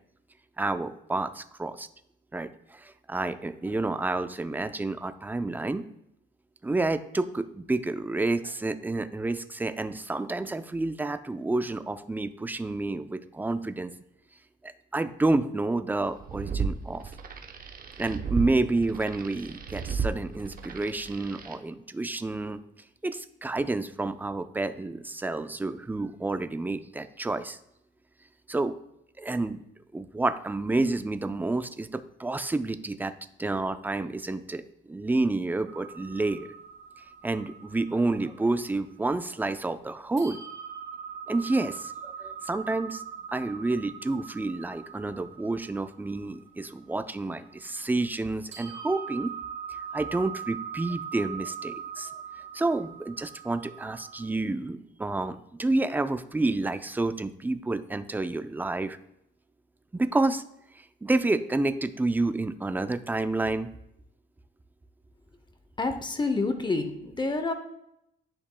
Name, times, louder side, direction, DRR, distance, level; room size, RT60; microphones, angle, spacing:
voice 1, 0.6-1.9 2.3-5.8 6.6-13.9 14.6-17.0 18.0-22.6 23.0-27.6 28.5-28.7 29.2-29.6 29.9-33.1 33.4-34.6 34.9-36.5 37.2-40.4 41.3-43.0 43.3-49.3 49.9-52.1 52.5-59.0 59.9-60.4 61.0-63.7, right 2 dB, 10° right, 11 dB, 0.4 m, -29 dB
creepy space frog, 16.1-21.6, right 5 dB, 45° right, 0.7 m, -34 dB
sound 1, 35.7-39.7 40.2-48.3 48.5-54.3, right 7 dB, 70° right, 2.3 m, -42 dB
voice 2, 65.8-67.5, left 3 dB, 20° left, 7 dB, 0.7 m, -28 dB
10.0 x 5.1 x 2.2 m, 0.80 s
cardioid pair, 90°, 20 cm